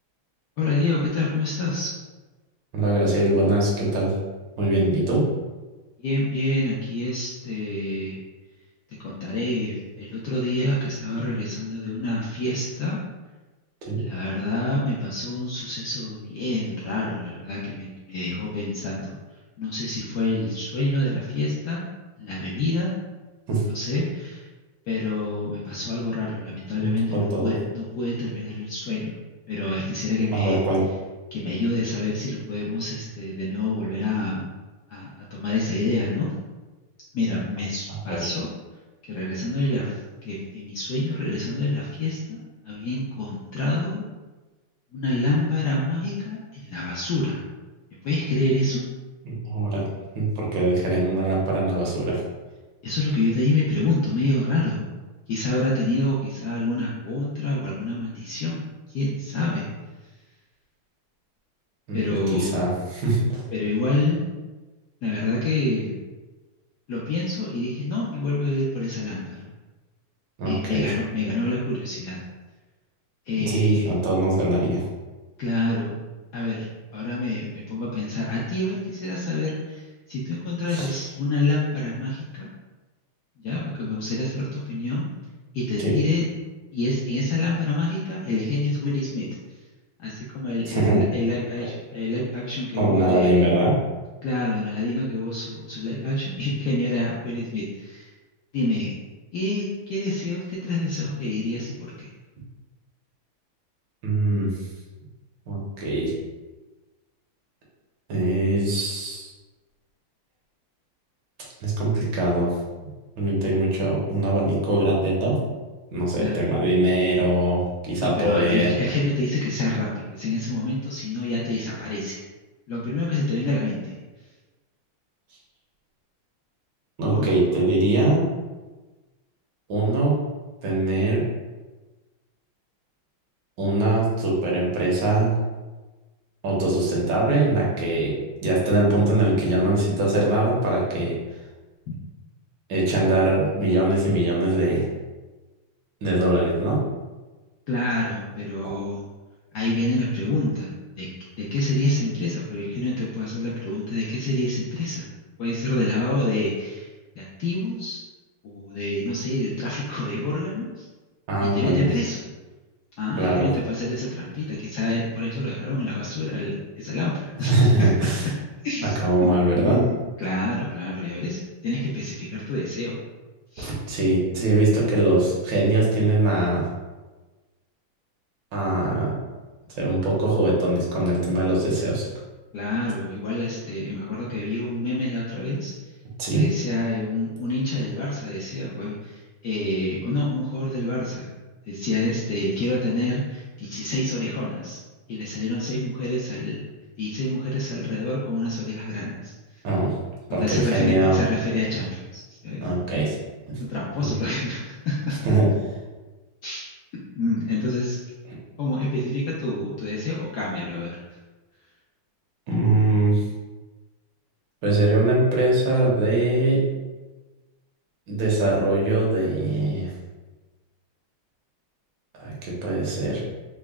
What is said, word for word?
Hola Diego, ¿qué tal? ¿Cómo estás? Hola, Graciela, y buenas, ¿qué tal? Muy bien, ¿y tú? Bien, bien, aquí este, te contaré, el otro día que estaba regresando de una fiesta, Sí. la verdad me pasó un suceso bien raro, la verdad que me, me dejó pensando. No sé si fue el sueño de la fiesta, la bebida, no sé, pero me pasó algo raro. ¿Qué te Lamentablemente no pude, contó? no pude terminar el sueño, pero quisiera que A ver, me, ¿cuál? que me ayudes a ver si lo podemos este, de nuevo volver a, a a tomar esa idea, ¿no? Mira, me s- A ver. pasó que regresando de la, f- que en mi sueño, regresando de la fiesta, había encontrado una lámpara mágica en la basura. ¿Me puedes creer eso? Ahora, ¿por qué dejarían una lámpara en la basura? Eso es lo que yo de ahí me pregunto, medio raro. Quizá habrá tenido quizá alguna contra o alguna maldición, quién sabe. Mm, Pero, quizá. pero igual, la verdad que lo pienso y dije, no, igual voy a ir por esa lámpara. Me, me Ok. ganó, me ganó la curiosidad. Sí, a Eh, todos nos ganaría. Claro, a ver, ahora me, me pongo a pensar, a ti, a ver, quisiera saber si tú encontrases una lámpara mágica, ¿ya? Porque me gustaría saber tu opinión, y te Sí. pide, y es en esa lámpara mágica el genio es Will Smith, así como el, el, el live action, el live action que Como hubo en Aladdin, de, ¿verdad? claro, en Aladino que hubo su, su live action y el genio era Will Smith. Dime, ¿qué, qué deseos, qué tres deseos pedirías y por qué? Mm, ok. Es, es complicado. Realmente hay mucho, un abanico grande, ¿no? No sé, Claro. tema de dinero, No, quizá pero el, poder. el genio te dice que sea rápido, que sea en ese momento, si no ya te desapareces. Lo primero que se te venga a la mente. Ok, Uno, te diría, uno, tener una super empresa autosustentable en la que ya está en el punto en el que ya no necesita hacer nada para que eche a andar millones y millones de, de dólares, ¿no? claro, pero ahí viene la pregunta. ¿De, de qué sería esa empresa? Porque el genio te puede hacer la pregunta de qué sería esa empresa. Puede ser de lavado de, de activos o de, no sé, de tráfico de órganos y te mete Ándale, preso. Ah, el genio claro. te puede hacer esa trampita. Quizá eh, por eso lo dejaron en la basura, el- esa lámpara. Acabó mal, ¿verdad? Claro, claro, ya ves. Tienes que especificar tu deseo. Sí, sí, he visto que los genios tienden a, a ser un poco juguetones con el tema de los deseos. Claro, igual este, me acuerdo que vi un meme la otra vez que Sí, decía eh, un, un hincha del Barça, decía, pues, eh, o no, un jugador del Barça, decía este, quiero tener dieciséis orejonas. Y le salieron seis mujeres al, dieciséis mujeres alrededor con unas orejas grandes. ah, Total, porque el se refería, se genio, refería a Champions, ¿sabes? ok. Un tramposo lo genio. Mm, Entonces, ¿cómo especifica tu, tu deseo o cámbialo? A ver. Mm, pues sería una empresa de desarrollo de... ay, ¿qué puede ser?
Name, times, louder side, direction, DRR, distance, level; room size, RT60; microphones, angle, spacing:
voice 1, 0.6-1.9 6.0-8.2 9.0-13.0 14.0-19.2 19.6-21.9 22.2-22.9 23.6-24.5 24.9-29.1 29.5-30.6 31.3-34.4 34.9-36.3 37.1-38.5 39.1-39.9 40.2-42.4 42.6-44.0 44.9-47.4 48.0-48.8 52.8-54.8 55.3-58.6 58.9-59.6 61.9-62.6 63.5-64.2 65.0-66.0 66.9-69.5 70.4-72.2 73.3-74.0 75.4-75.9 76.3-76.7 76.9-82.5 83.4-85.1 85.5-86.2 86.7-89.3 90.0-93.5 94.2-98.1 98.5-98.9 99.3-102.1 116.2-116.5 118.0-122.2 122.7-123.9 127.1-127.3 147.7-149.0 149.5-150.7 151.0-151.1 151.4-155.1 155.4-156.9 157.2-158.0 158.4-160.9 161.5-162.2 163.0-167.5 167.8-168.1 168.6-169.3 169.5-173.0 173.5-173.7 182.5-185.7 186.3-191.3 191.7-194.8 195.1-196.6 197.0-199.3 200.3-202.6 203.7-205.2 206.4-206.7 207.2-208.0 208.6-211.0, left 2 dB, 80° left, -5 dB, 0.9 m, -27 dB
voice 2, 2.7-4.1 4.6-5.3 13.9-14.0 23.5-23.6 26.8-27.5 30.3-30.8 38.1-38.3 49.2-49.8 50.1-52.2 61.9-63.4 70.4-70.8 73.3-74.8 80.7-80.9 85.8-85.9 90.6-91.0 92.8-93.7 104.0-104.5 105.5-106.1 108.1-109.3 111.6-112.5 113.2-115.4 115.9-118.7 127.0-128.2 129.7-130.2 130.6-131.3 133.6-135.3 136.4-138.1 138.4-141.2 142.7-144.8 146.0-146.8 148.6-148.7 161.3-161.9 163.2-163.5 167.4-168.3 168.8-169.8 173.6-176.7 178.5-179.1 179.8-182.1 186.2-186.5 199.6-199.9 200.3-201.2 202.6-203.2 203.5-203.6 204.0-204.1 205.2-205.5 212.5-213.2 214.6-216.7 218.1-219.9 222.2-223.2, right 2 dB, 65° right, -3 dB, 1.5 m, -22 dB
4.0 x 2.1 x 3.5 m, 1.2 s
omnidirectional pair, 2.4 m